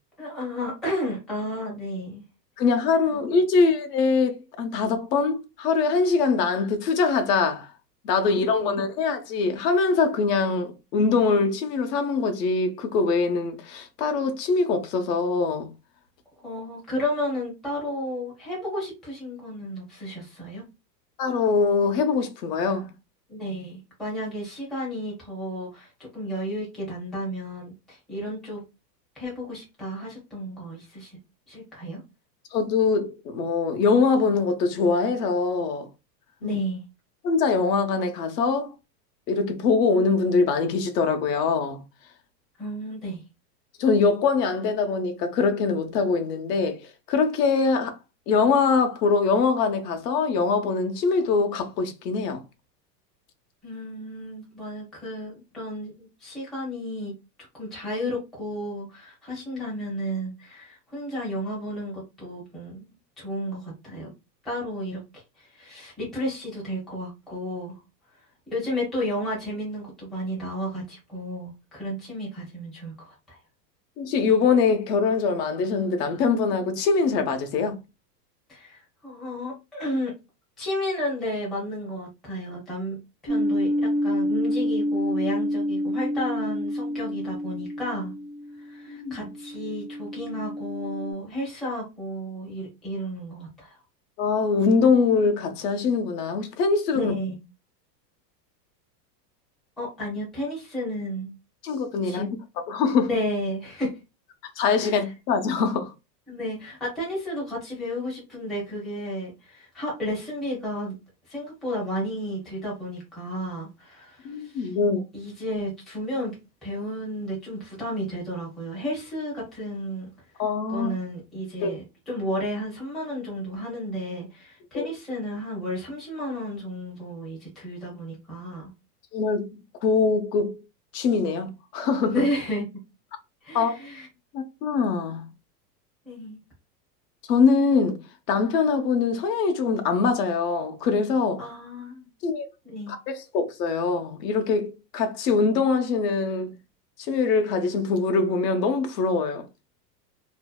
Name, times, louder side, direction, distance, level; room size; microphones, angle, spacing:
voice 1, 0.2-2.2 8.2-8.8 16.4-20.6 23.3-28.6 29.2-31.2 31.5-32.0 36.4-36.8 42.6-43.2 53.6-57.1 57.5-64.1 64.4-65.0 65.4-67.8 68.5-73.4 78.5-80.1 80.6-83.0 83.2-88.1 88.6-93.8 96.9-97.5 99.8-101.3 102.0-102.3 103.0-103.9 104.8-105.1 106.3-110.9 111.3-114.7 115.1-116.3 116.6-120.1 120.7-128.7 132.0-132.7 133.4-134.1 136.0-136.4 141.4-142.1 142.6-143.0, equal, ahead, 0.4 m, -32 dB
voice 2, 2.6-7.7 8.0-15.7 21.2-22.9 32.5-35.9 36.4-36.6 37.2-38.7 39.3-41.8 43.8-47.9 48.3-52.4 74.0-77.8 88.9-89.3 94.2-97.1 101.6-102.4 102.7-103.1 104.6-105.9 114.2-115.0 120.4-120.9 121.6-121.7 124.7-124.9 129.1-130.6 130.9-132.2 133.5-133.7 134.3-135.3 137.3-138.0 138.3-141.4 142.2-142.5 142.9-146.6 147.0-149.4, left 4 dB, 75° left, 0.7 m, -23 dB
sound 1, 83.3-91.1, equal, 40° left, 0.8 m, -28 dB
2.6 x 2.1 x 2.2 m
supercardioid pair, 145°, 50 cm